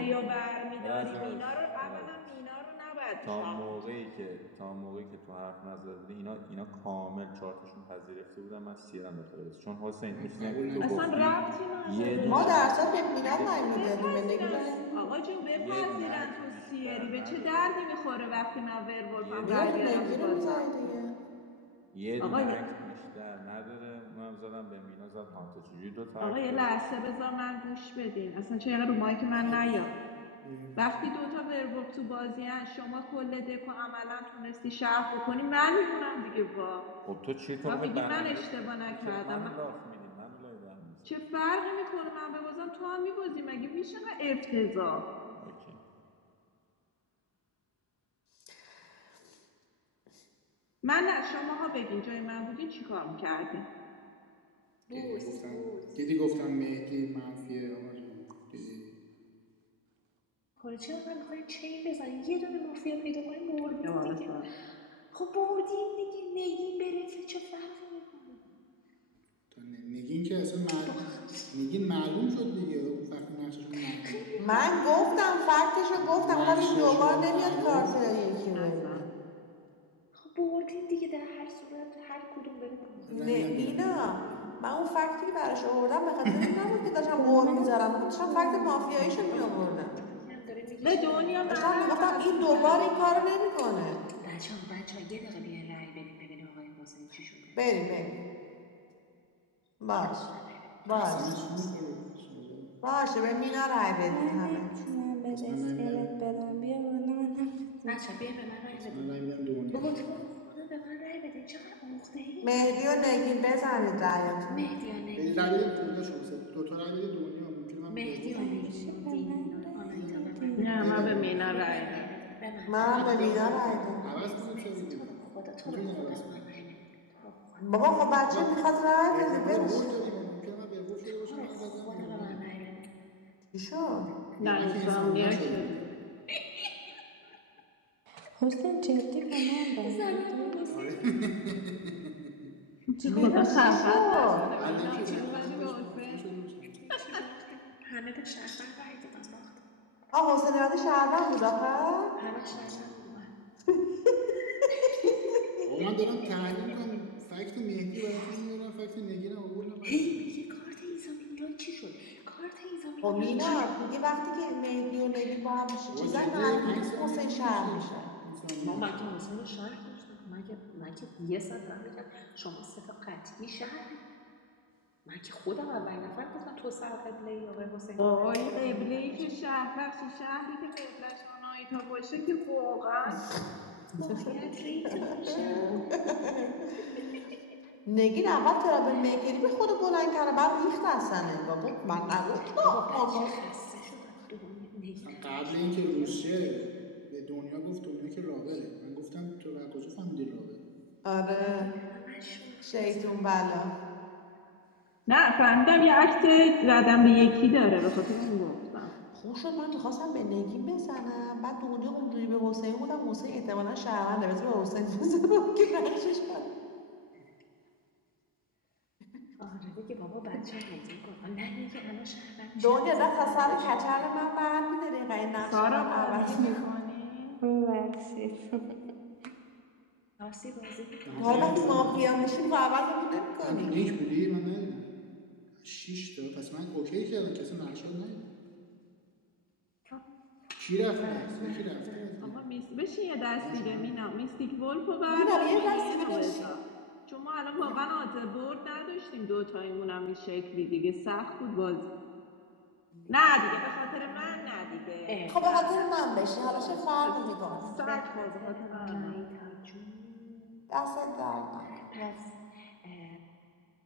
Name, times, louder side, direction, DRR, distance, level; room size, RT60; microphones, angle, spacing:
voice 1, 0.0-3.6 10.8-12.5 13.6-14.6 14.9-20.6 22.2-22.6 26.2-29.9 30.8-36.8 37.7-39.6 41.0-45.1 50.8-53.6 63.8-64.4 78.5-79.0 90.8-93.2 120.6-122.1 134.4-135.9 142.9-146.2 146.9-147.2 178.0-183.2 184.9-185.1 185.4-185.8 205.1-208.9 225.5-227.4 231.2-231.6 242.2-246.6 247.1-251.8 253.1-255.2 255.4-255.7 256.9-257.1 257.8-259.1, left 5 dB, 35° left, 6 dB, 0.4 m, -30 dB
voice 2, 0.8-1.4 1.8-2.1 3.2-11.3 11.9-12.7 13.2-13.8 15.5-17.8 19.1-19.5 20.8-21.0 21.9-27.1 37.1-38.5 38.9-41.0 45.4-45.8, right 1 dB, 15° right, 6 dB, 0.6 m, -40 dB
voice 3, 10.1-10.8 29.4-29.8 30.4-30.8 54.9-55.6 56.0-58.2 58.5-58.9 69.6-70.9 71.5-74.2 76.0-77.9 83.1-84.2 86.2-86.5 89.0-89.2 100.9-102.7 105.3-106.1 108.9-109.8 115.2-118.6 119.9-120.3 120.8-121.5 122.8-125.1 125.7-126.4 128.2-128.5 129.1-132.3 133.9-134.0 134.4-135.7 140.7-142.5 144.6-146.7 152.5-152.8 155.7-160.0 165.9-167.8 168.2-168.8 195.1-196.8 197.1-200.6 231.1-232.0 233.4-234.9 235.6-238.2 240.6-242.4 243.4-243.9, right 1 dB, 50° right, 3 dB, 1.1 m, -35 dB
voice 4, 12.2-15.0 19.4-21.1 25.3-25.4 48.6-48.7 74.4-79.1 83.1-84.2 84.6-89.9 91.5-94.0 97.6-98.1 99.8-100.3 100.8-101.7 102.8-104.7 112.4-114.7 122.7-124.2 127.6-129.7 133.5-134.1 143.1-144.5 148.5-148.6 150.1-152.2 153.7-153.8 154.0-154.7 155.0-155.7 163.0-168.0 183.0-183.4 184.3-184.5 184.8-187.2 187.9-193.3 201.0-201.7 202.6-203.7 209.1-216.4 222.5-226.3 231.2-233.7 245.1-246.5 247.6-247.8 255.3-257.7 260.7-261.9, left 4 dB, 60° left, 6 dB, 1.0 m, -28 dB
voice 5, 54.9-56.0 60.6-68.5 70.7-71.6 71.8-71.9 73.7-75.2 76.5-76.8 80.1-83.8 84.1-84.5 85.9-86.1 87.1-87.2 88.6-89.0 89.3-91.9 93.6-93.7 94.1-97.6 107.9-109.1 109.7-112.8 114.0-114.1 114.5-116.1 117.9-121.1 121.5-123.5 124.2-126.8 127.2-127.6 129.6-130.2 131.0-132.9 135.3-135.4 136.3-137.4 138.2-138.4 139.3-141.8 143.1-143.6 144.1-144.2 144.9-145.9 146.8-149.5 151.1-151.4 152.2-153.3 154.7-155.2 157.9-158.4 159.8-163.8 164.6-164.7 165.1-165.8 168.5-174.0 175.1-179.3 180.8-180.9 181.7-181.9 184.0-186.0 186.4-186.5 186.8-187.6 188.9-189.1 191.2-191.3 192.4-196.4 198.5-198.6 201.4-203.6 207.8-208.3 209.7-209.8 211.0-211.1 215.6-215.8 216.3-216.4 217.1-217.2 219.4-224.1 230.2-231.4 237.5-237.7 240.4-240.6 241.0-242.4 252.9-253.2 254.0-255.4 256.6-256.8 257.9-260.7 261.6-262.2 262.5-263.2, left 3 dB, 20° left, 3 dB, 0.8 m, -41 dB
voice 6, 87.2-89.1 104.1-108.0 118.4-121.1 138.1-140.9 143.0-143.8 158.1-158.3 220.3-220.4 226.2-226.6 227.4-228.6, right 6 dB, 85° right, 6 dB, 0.9 m, -33 dB
15.5 x 8.1 x 4.3 m, 2.5 s
wide cardioid pair, 150°, 44 cm